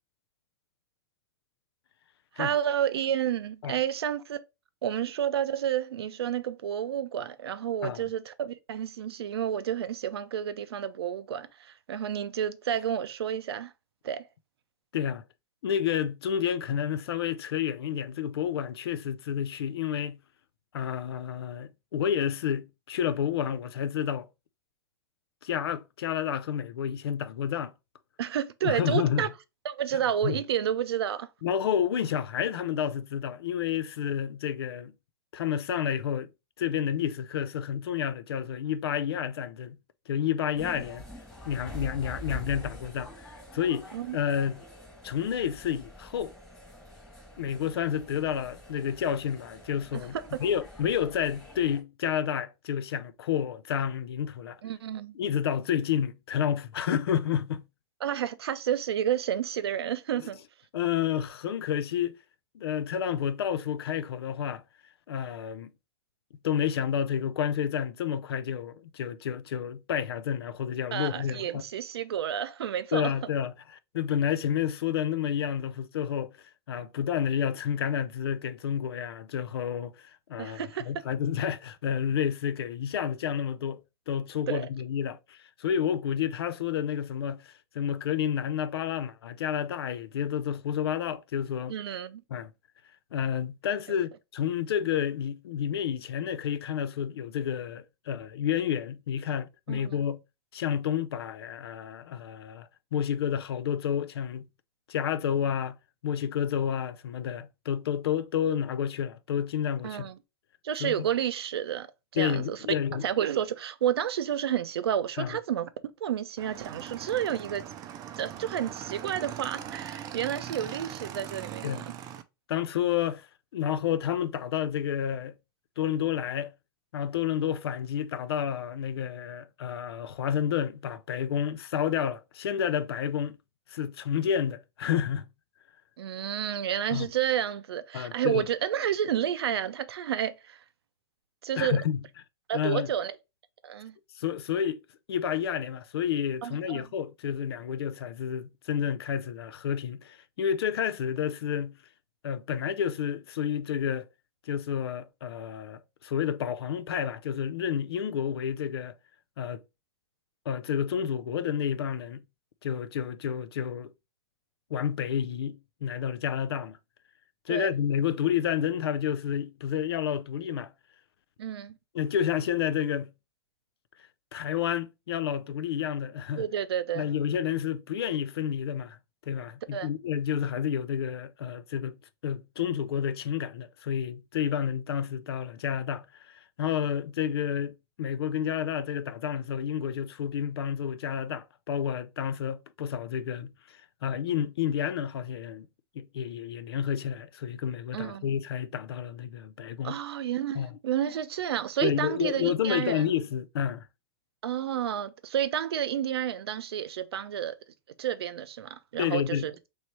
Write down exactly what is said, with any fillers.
哎，Hello, Ian，哎，哎，上次我们说到就是你说那个博物馆，然后我就啊，是特别感兴趣，因为我就很喜欢各个地方的博物馆，然后你就再跟我说一下。对。对啊，那个中间可能稍微扯远一点，这个博物馆确实值得去，因为啊、我也是去了博物馆，我才知道加加拿大和美国以前打过仗。对，我大都不知道，我一点都不知道。然后问小孩，他们倒是知道，因为是这个他们上了以后，这边的历史课是很重要的，叫做一八一二战争，就一八一二年两两两两边打过仗，所以嗯。呃，从那次以后，美国算是得到了那个教训吧，就是说没有没有再对加拿大就想扩张领土了，嗯。一直到最近特朗普。哎，他就是一个神奇的人。呃，很可惜，呃，特朗普到处开口的话，呃，都没想到这个关税战这么快就就就就败下阵来，或者叫落呃，败了，偃旗息鼓了，没错。对吧？对吧？那本来前面说的那么样子，最后啊、不断的要撑橄榄枝给中国呀，最后啊、还还是在呃瑞士给一下子降那么多，都出乎人对。的意料。所以我估计他说的那个什么什么格陵兰呐、巴拿马、加拿大，也这些都是胡说八道。就是说，嗯。嗯呃，但是从这个里里面以前呢，可以看得出有这个呃渊源。你看，美嗯。国向东把呃呃墨西哥的好多州，像加州啊、墨西哥州啊什么的，都都都都拿过去了，都侵占过去了。嗯，就是有过历史的这对，样子，所以他才对，会说出。我当时就是很奇怪，我说他啊，怎么会莫名其妙讲出这样一个这就很奇怪的话，原来是有历史在这里面对。的。当初，然后他们打到这个多伦多来，然后多伦多反击打到了那个呃华盛顿，把白宫烧掉了。现在的白宫是重建的。嗯，原来是啊这样子。啊，哎，我对。觉得那还是很厉害啊，他他还就是呃多嗯，久那嗯。所所以一八一二年嘛，所以从那以哦。后，就是两国就才是真正开始的和平。因为最开始的是，呃，本来就是属于这个，就是说呃所谓的保皇派吧，就是认英国为这个呃呃这个宗主国的那一帮人，就就就就往北移，来到了加拿大嘛。最开始对。美国独立战争，他们就是不是要闹独立嘛。嗯。那就像现在这个台湾要闹独立一样的。对对对那对有些人是不愿意分离的嘛，对吧？对。呃，就是还是有这个呃这个呃宗主国的情感的，所以这一帮人当时到了加拿大，然后这个美国跟加拿大这个打仗的时候，英国就出兵帮助加拿大，包括当时不少这个啊、印印第安人好像也也也也联合起来，所以跟美国打，所嗯。以才打到了那个白宫。哦，原来啊，原来是这样，所以对，有有当地的印有这么一段第安人。历史。嗯。哦，所以当地的印第安人当时也是帮着这边的是吗？然对对对后就是。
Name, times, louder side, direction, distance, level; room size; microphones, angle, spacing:
voice 1, 2.4-4.4 4.8-13.7 14.0-14.2 28.2-29.3 29.6-31.3 43.9-44.2 49.9-50.4 54.6-55.2 58.0-60.4 70.9-73.1 80.4-80.9 84.5-84.7 91.7-92.2 99.7-100.0 109.8-110.2 110.6-111.9 112.1-112.6 113.0-115.7 116.0-117.7 118.2-121.8 136.0-140.6 141.4-141.8 142.5-143.2 143.6-143.9 146.4-146.8 167.5-167.7 171.4-171.7 176.4-177.1 179.7-179.9 197.9-198.3 199.8-203.0 204.4-207.5 208.0-209.5, right 10 dB, 85° right, 0.5 m, -30 dB
voice 2, 14.9-15.2 15.6-20.2 20.7-24.3 25.4-27.7 28.6-29.3 30.2-30.4 31.4-34.9 35.3-36.3 36.6-39.8 40.1-41.1 41.5-44.6 45.0-46.3 47.4-54.6 55.1-57.7 60.2-60.3 60.7-62.2 62.5-64.6 65.1-65.7 66.4-71.6 72.9-76.3 76.7-79.9 80.3-83.8 84.1-91.8 92.3-92.5 93.1-100.2 100.5-104.5 104.9-105.8 106.0-110.1 110.8-110.9 112.2-113.1 115.2-115.4 121.6-121.8 122.5-123.3 123.5-125.4 125.8-126.5 126.9-133.4 133.7-135.3 136.9-137.1 137.9-138.5 141.6-142.0 142.5-142.9 144.1-144.8 145.1-151.8 152.2-154.0 154.5-158.9 159.4-159.6 160.5-162.2 162.6-163.9 164.7-166.8 167.5-170.7 171.9-173.1 174.3-176.4 176.9-179.0 179.3-182.0 182.2-195.7 196.0-200.0 200.5-200.7 201.8-203.9 209.0-209.5, left 9 dB, 85° left, 0.4 m, -30 dB
sound 1, 40.6-51.8, left 1 dB, 5° left, 1.4 m, -46 dB
Motorcycle / Engine, 116.4-122.2, right 10 dB, 30° right, 0.4 m, -41 dB
3.1 x 3.1 x 4.2 m
hypercardioid pair, 130°, 13 cm